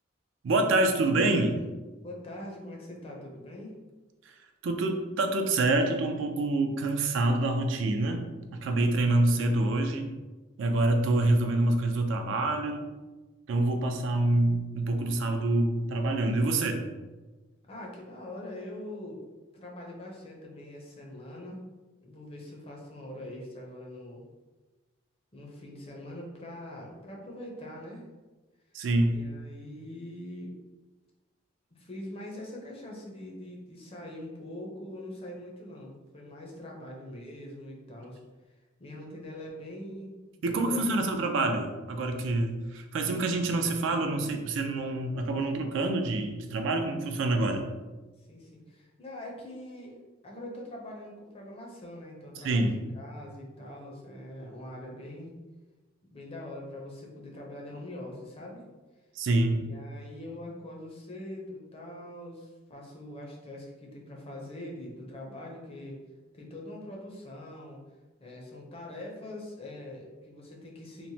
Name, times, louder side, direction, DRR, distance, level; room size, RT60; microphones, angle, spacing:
voice 1, 0.4-1.6 4.6-8.3 8.5-10.1 10.6-12.8 13.5-16.8 28.7-29.2 40.4-47.6 52.4-52.7 59.2-59.6, right 2 dB, 70° right, 5 dB, 0.3 m, -26 dB
voice 2, 2.0-3.8 17.7-19.2 19.5-21.6 22.0-24.2 25.3-28.1 29.1-30.5 31.7-38.2 38.8-40.1 40.4-41.3 48.3-55.3 56.1-58.7 59.5-66.0 66.3-67.8 68.2-71.1, left 1 dB, 30° left, -1 dB, 0.5 m, -43 dB
3.0 x 2.1 x 2.7 m, 1.2 s
head